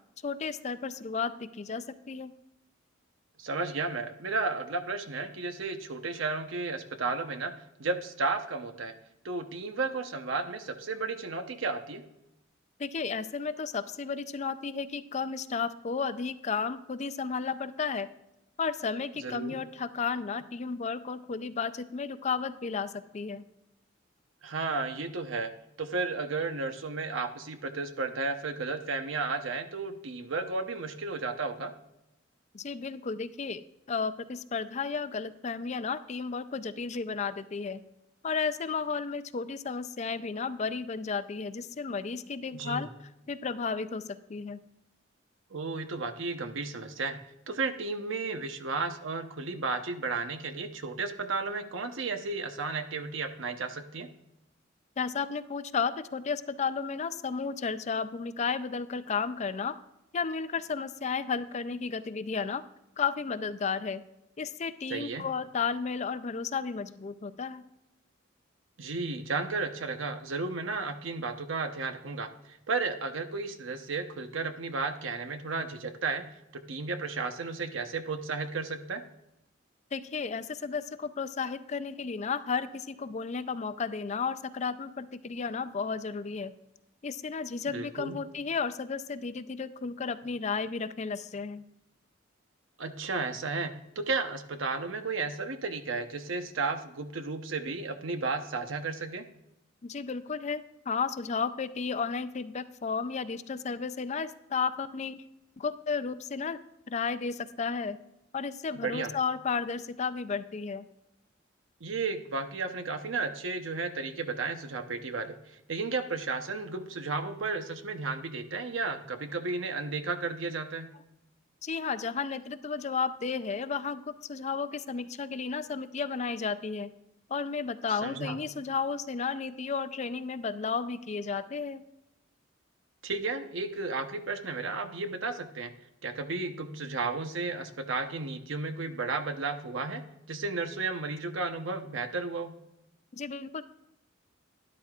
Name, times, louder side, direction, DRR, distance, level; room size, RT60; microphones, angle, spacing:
voice 1, 0.2-2.3 12.8-18.1 18.6-23.4 32.5-37.8 38.2-42.9 43.3-44.6 55.0-59.8 60.1-62.6 63.0-64.0 64.4-67.6 79.9-86.5 87.0-91.6 99.8-105.2 105.6-106.6 106.9-108.0 108.3-110.9 121.6-126.9 127.3-131.8 143.1-143.6, left 5 dB, 35° left, 13 dB, 0.4 m, -33 dB
voice 2, 3.4-7.5 7.8-8.9 9.2-12.0 19.2-19.6 24.4-25.5 25.8-31.7 42.5-42.8 45.5-47.2 47.5-54.1 64.9-65.2 68.8-76.2 76.5-79.0 87.7-88.2 92.8-99.2 108.8-109.1 111.8-120.9 128.0-128.4 133.0-135.7 136.0-140.0 140.3-142.5, right 3 dB, 80° right, 7 dB, 0.9 m, -33 dB
12.5 x 11.0 x 2.4 m, 0.89 s
head